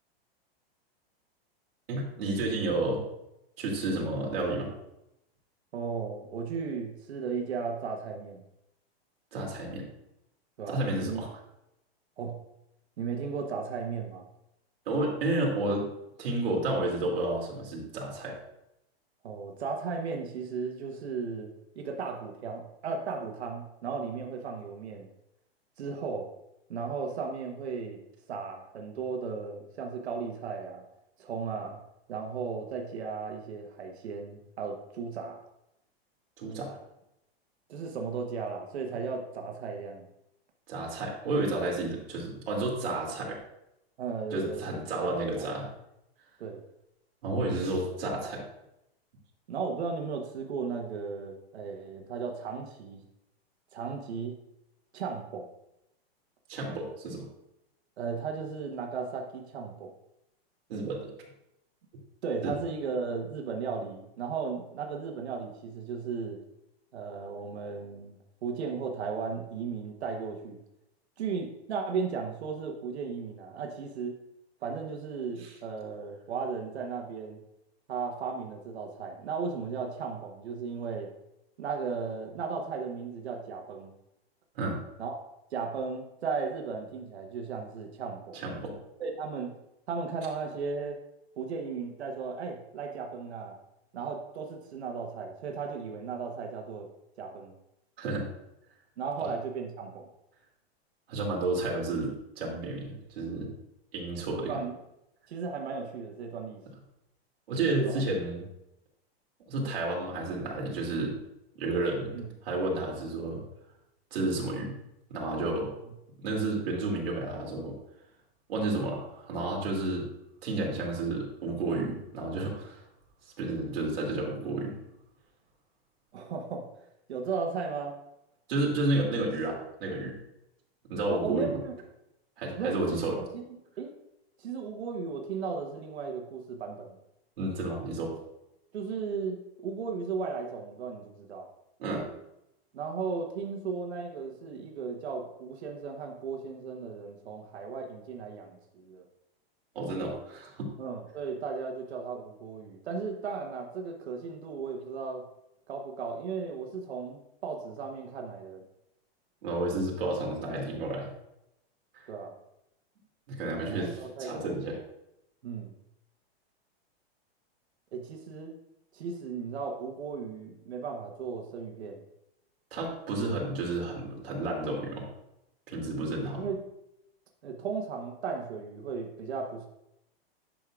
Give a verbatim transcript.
你最近有去吃什么料理吗？哦，我去吃了一家榨菜面，榨菜面，对吧？榨菜面是什么？你哦，你没听过榨菜面吗？我因为我听过，但我一直都不知道什么是榨菜。哦，榨菜面其实就是一个大骨汤啊，大骨汤，然后里面会放油面，之后然后上面会撒很多的像是高丽菜啊、葱啊，然后再加一些海鲜，还有猪杂，猪杂、就是什么都加啦，所以才叫榨菜这样。榨菜，我以为榨菜是一个，就是哦，你说榨菜，呃，就是对对对，很杂乱那个杂，对。然后我也是说榨菜，然后我不知道你有没有吃过那个，诶，它叫长崎长崎呛煲，呛爆是什么？呃，它就是 Nagasaki 呛煲，日本的，对，它是一个日本料理。然后那个日本料理其实就是呃我们福建或台湾移民带过去。据那边讲说是福建移民啊，那其实反正就是呃华人在那边他发明了这道菜。那为什么叫呛崩？就是因为那个那道菜的名字叫甲崩，嗯，然后甲崩在日本人听起来就像是呛崩，呛爆，所以他们他们看到那些福建移民在说，哎，来甲崩啊，然后都是吃那道菜，所以他就以为那道菜叫做甲崩，然后后来就哦，变呛崩。好像蛮多菜都是这样命名，就是音错的一个。但其实还蛮有趣的这段历史。我记得之哦，前是台湾吗？还是哪里？就是有一个人嗯还问他是说这是什么鱼，然后他就嗯那个是原住民就给他说忘记什么了，然后就是听起来像是吴国语，然后就变成就是在这叫吴国语，哦，有这道菜吗？就是就是那个那个鱼啊，那个鱼，你知道吴哦，没国语吗？有没有还还是我没有，其实我记错了？其实诶，其实吴郭鱼我听到的是另外一个故事版本，嗯，真的吗？你说，就是吴郭鱼是外来种，我不知道你知不知道。嗯，然后听说那个是一个叫吴先生和郭先生的人从海外引进来养殖的，哦，真的吗？嗯，所以大家就叫它吴郭鱼。但是当然啦，这个可信度我也不知道高不高，因为我是从报纸上面看来的，那我也是不知道从哪里听过来，对吧？可能要去然后这道菜查证一下。嗯，诶，其实其实你知道吴郭鱼没办法做生鱼片，它不是很就是很很烂这种鱼吗？品质不是很因为好。呃通常淡水鱼会比较不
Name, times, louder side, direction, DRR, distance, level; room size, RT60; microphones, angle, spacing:
voice 1, 1.9-3.0 3.6-4.7 9.3-9.9 10.7-11.3 14.9-15.9 16.2-18.4 36.4-36.8 40.7-43.4 44.3-45.7 47.2-48.4 56.5-57.3 60.7-61.1 62.4-62.5 75.4-75.5 84.5-84.8 88.3-88.7 98.0-98.3 101.1-103.5 103.9-104.6 107.5-108.4 109.5-111.2 111.5-112.2 112.4-113.4 114.1-114.7 115.1-115.7 116.2-117.8 118.5-120.1 120.4-122.8 123.4-124.8 128.5-130.2 130.9-131.5 132.4-133.2 137.4-138.1 141.8-142.1 149.7-150.6 159.4-161.1 161.9-162.1 163.3-164.8 172.7-175.1 175.7-176.5, right 2 dB, 65° right, -2 dB, 2.7 m, -31 dB
voice 2, 5.7-8.4 10.6-11.2 12.2-12.4 13.0-14.3 19.2-25.1 25.8-26.3 26.7-28.0 28.3-30.8 31.2-31.8 32.1-35.4 37.7-40.1 44.0-44.6 45.0-45.4 46.4-46.6 49.5-53.0 53.7-54.4 54.9-55.5 58.0-59.9 62.2-66.4 66.9-68.1 68.4-70.6 71.2-74.2 74.6-77.4 77.9-81.1 81.6-83.9 85.0-85.2 85.5-88.4 89.0-89.5 89.9-91.0 91.4-93.6 93.9-96.9 97.2-97.5 99.0-100.1 104.4-104.8 105.3-106.6 107.8-108.0 112.1-112.3 126.1-128.0 131.1-131.7 132.6-133.4 133.8-133.9 134.4-137.0 138.7-141.5 142.7-149.0 150.8-155.2 155.7-158.6 162.1-162.4 163.5-164.4 165.4-165.7 167.9-168.5 168.9-172.0 176.4-176.6 177.4-179.7, right 5 dB, 85° right, 2 dB, 1.2 m, -35 dB
10.5 x 6.3 x 2.5 m, 0.84 s
supercardioid pair, 165°, 32 cm